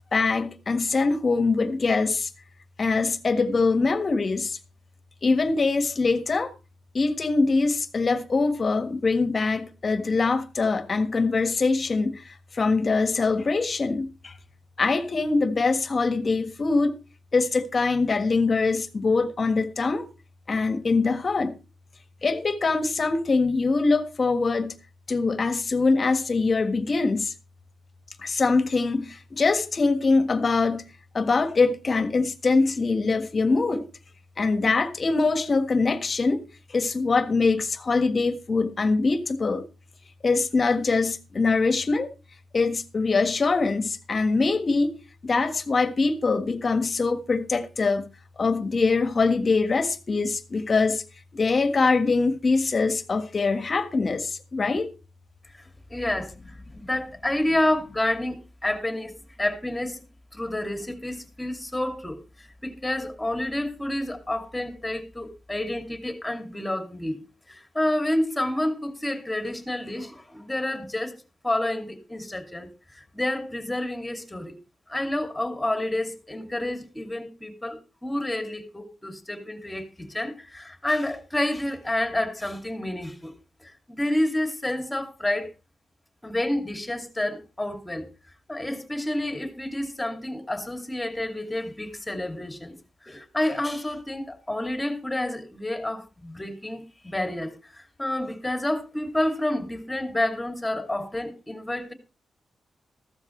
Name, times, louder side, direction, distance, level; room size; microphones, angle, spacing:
voice 1, 0.1-2.3 2.8-4.6 5.2-6.5 6.9-14.3 14.8-17.0 17.3-20.0 20.5-21.5 22.2-24.7 25.1-27.3 28.2-30.9 31.1-33.8 34.4-36.4 36.7-39.6 40.2-42.1 42.5-44.9 45.2-48.1 48.4-51.0 51.3-54.9, left 3 dB, 40° left, 1.5 m, -23 dB
voice 2, 55.9-56.3 56.7-60.0 60.3-67.2 67.5-74.5 74.9-83.3 83.6-85.5 86.2-88.1 88.5-101.9, left 1 dB, 10° left, 2.6 m, -29 dB
14.5 x 13.0 x 3.2 m
cardioid pair, 90°, 0 cm